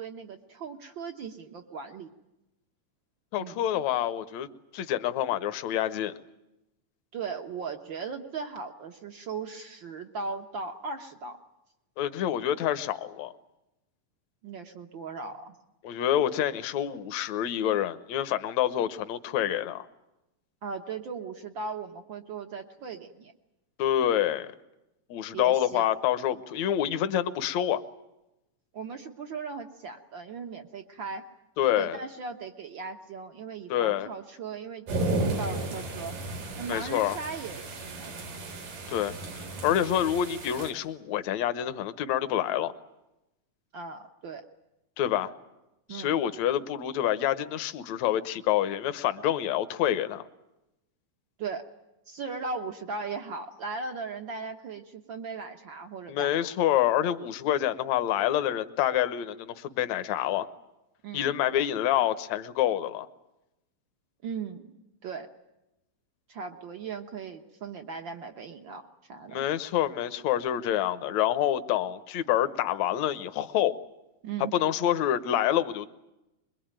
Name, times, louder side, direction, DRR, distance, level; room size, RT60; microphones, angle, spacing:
voice 1, 0.0-2.1 3.4-3.7 7.1-11.4 14.4-15.5 20.6-23.3 25.3-25.9 28.7-31.3 31.6-36.1 36.6-38.1 43.7-44.4 45.9-46.2 51.4-51.7 52.1-56.5 61.0-61.3 64.2-64.7 65.0-65.3 66.3-69.5 74.2-74.5, right 5 dB, 60° right, 5 dB, 1.2 m, -38 dB
voice 2, 3.3-4.5 4.7-6.1 12.0-13.3 15.8-19.9 23.8-24.5 25.1-27.8 31.6-32.0 33.7-34.1 36.7-37.2 38.9-42.7 45.0-45.3 45.9-50.2 56.1-60.5 61.1-63.1 69.3-73.7 74.5-75.9, left 11 dB, 65° left, 11 dB, 2.1 m, -27 dB
sound 1, 34.9-40.7, right 2 dB, 85° right, 5.2 m, -34 dB
24.0 x 22.0 x 9.0 m, 0.94 s
omnidirectional pair, 3.7 m